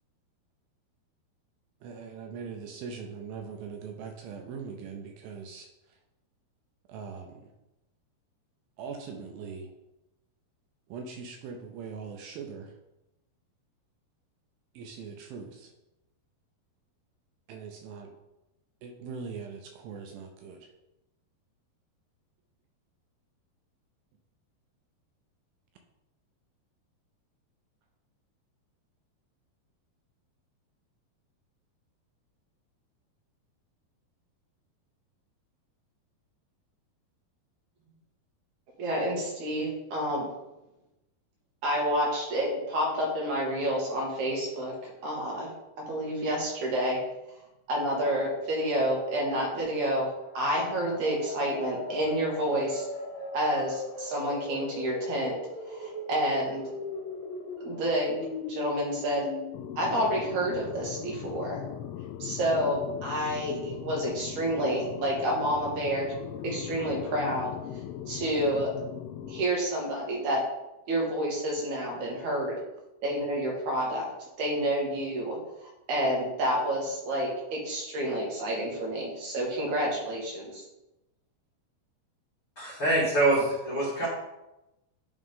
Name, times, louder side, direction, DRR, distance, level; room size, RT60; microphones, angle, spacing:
voice 1, 1.8-6.0 6.9-7.5 8.8-9.7 10.9-12.7 14.7-15.7 17.5-18.1 18.8-20.7, right 5 dB, 80° right, 3 dB, 2.3 m, -41 dB
voice 2, 38.8-40.3 41.6-45.5 45.8-47.0 47.7-50.1 50.3-52.9 53.3-55.4 55.6-56.6 57.6-59.3 59.8-61.6 62.2-66.1 66.4-67.5 68.1-68.7 69.3-70.4 70.9-72.6 73.0-74.1 74.4-80.6, right 1 dB, 55° right, -3 dB, 2.7 m, -29 dB
spaceship power down, 50.0-61.7, left 4 dB, 65° left, 1.9 m, -39 dB
sound 1, 59.5-69.4, left 10 dB, 90° left, 2.5 m, -39 dB
voice 3, 82.6-84.1, right 2 dB, 40° left, -9 dB, 2.2 m, -25 dB
10.5 x 3.7 x 3.7 m, 0.95 s
omnidirectional pair, 4.5 m